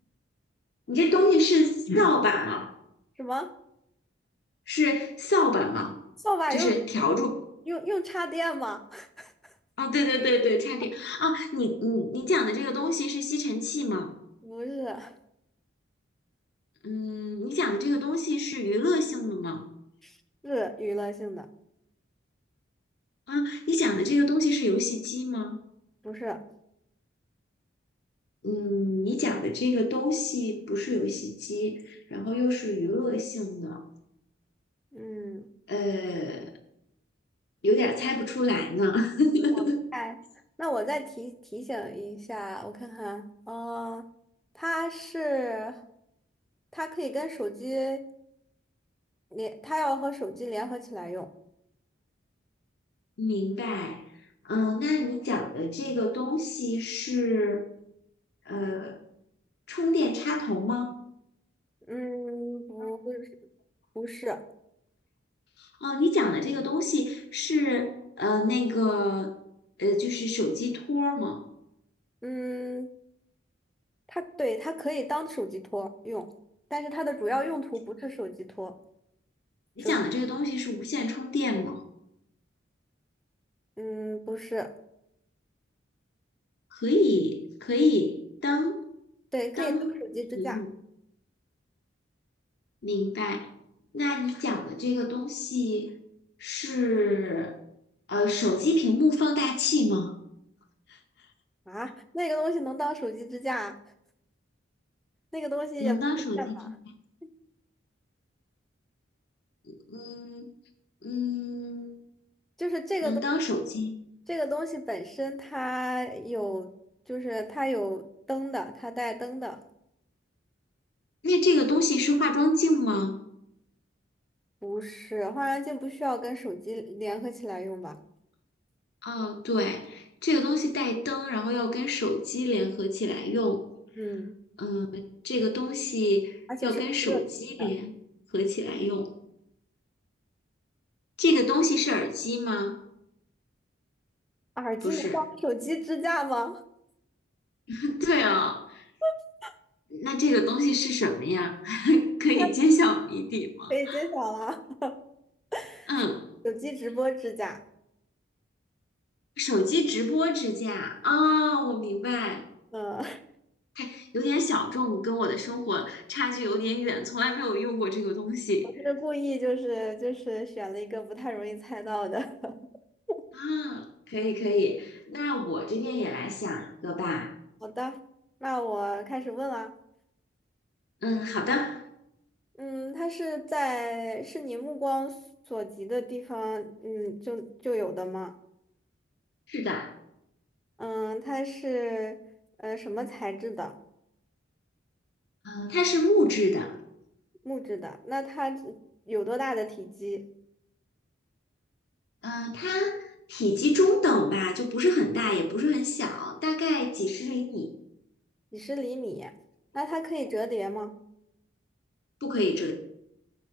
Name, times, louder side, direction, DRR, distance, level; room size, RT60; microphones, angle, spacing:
voice 1, 0.9-2.7 4.7-5.9 6.5-7.3 9.8-14.1 16.8-19.6 23.3-25.6 28.4-33.8 35.7-36.5 37.6-39.9 53.2-54.0 54.4-57.6 58.5-59.0 59.7-60.9 65.6-69.3 69.8-71.4 79.8-81.8 86.7-88.1 88.4-88.8 89.6-89.9 90.3-90.7 92.8-93.5 93.9-95.9 96.4-97.5 98.1-100.1 105.8-106.7 109.7-110.5 111.0-112.0 113.0-113.9 121.2-123.2 129.0-133.6 134.6-137.9 138.3-139.1 141.2-142.8 144.8-145.2 147.7-148.8 149.9-154.0 155.9-156.2 159.4-162.4 163.8-168.7 173.4-177.3 181.0-181.8 189.5-189.9 195.4-196.7 202.2-207.7 212.2-212.8, left 2 dB, 55° left, 4 dB, 0.6 m, -27 dB
voice 2, 3.2-3.5 6.2-7.2 7.7-9.5 14.4-15.1 20.0-20.1 20.4-21.5 26.0-26.4 34.9-35.5 39.5-39.6 39.9-40.1 40.6-44.1 44.5-45.8 46.7-48.1 49.3-51.3 61.9-63.3 64.0-64.4 72.2-72.9 74.1-76.3 76.7-78.7 79.8-80.0 83.8-84.7 89.3-90.6 101.7-103.8 105.3-106.0 106.4-106.7 107.2-107.3 112.6-113.3 114.3-116.7 117.1-119.6 124.6-128.0 134.0-134.4 136.5-137.2 137.6-137.7 144.6-146.6 149.0-149.5 152.3-152.5 153.7-155.0 155.5-156.2 156.4-157.6 162.7-163.2 168.6-172.6 173.1-173.2 174.1-174.3 177.6-178.0 178.4-179.7 182.6-185.2 185.5-188.3 190.8-192.2 192.6-193.8 197.4-198.8 199.1-200.2 208.5-209.3 209.7-211.0, equal, ahead, 9 dB, 0.4 m, -32 dB
6.7 x 4.9 x 6.3 m, 0.79 s
head